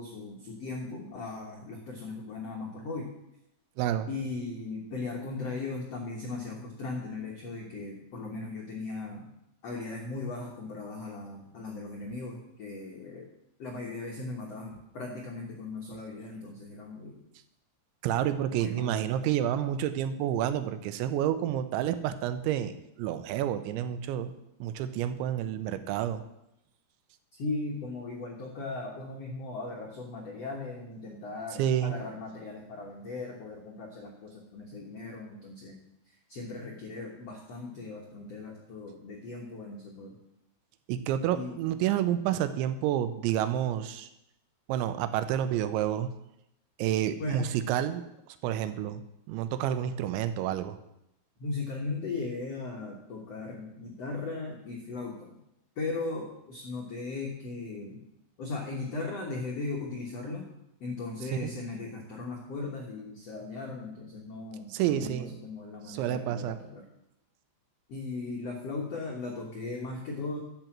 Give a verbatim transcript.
su, su tiempo a las personas que juegan nada más por hobby. Claro. Y pelear contra ellos también es demasiado frustrante en el hecho de que por lo menos yo tenía habilidades muy bajas comparadas a, la, a las de los enemigos, que la mayoría de veces me mataban prácticamente con una sola habilidad, entonces era muy, Claro, y porque muy me imagino que llevaban mucho tiempo jugando, porque ese juego como tal es bastante longevo, tiene mucho, mucho tiempo en el mercado. Sí, como igual toca uno mismo agarrar sus materiales, intentar Sí, agarrar materiales para vender, poder comprarse las cosas con ese dinero, entonces siempre requiere bastante, bastante gasto de tiempo en ese juego. ¿y qué otro? ¿No Y tienes algún pasatiempo, digamos, bueno, aparte de los videojuegos, eh, bueno, musical, por ejemplo? ¿No tocas algún instrumento o algo? musicalmente llegué a tocar guitarra y flauta, pero pues, noté que, o sea, en guitarra dejé de utilizarla, entonces se Sí, me desgastaron las cuerdas y se dañaron, entonces no, no sí, tengo así sí, como la suele manera de volver a pasar. tocar. Y la flauta la toqué más que todo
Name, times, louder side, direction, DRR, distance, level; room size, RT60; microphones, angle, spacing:
voice 1, 0.0-3.1 4.1-9.3 9.6-13.3 13.6-17.2 18.5-18.9 27.4-40.2 41.3-41.6 47.2-47.5 51.4-55.3 55.7-58.0 58.4-60.5 60.8-66.8 67.9-70.4, left 3 dB, 85° left, -1 dB, 1.4 m, -38 dB
voice 2, 3.8-4.1 18.0-24.4 24.6-26.2 31.6-31.9 40.9-44.1 44.7-46.1 46.8-48.0 48.3-50.8 61.4-61.5 64.7-65.3 65.9-66.6, right 11 dB, 90° right, 11 dB, 3.0 m, -29 dB
12.0 x 6.0 x 7.4 m, 0.84 s
omnidirectional pair, 5.3 m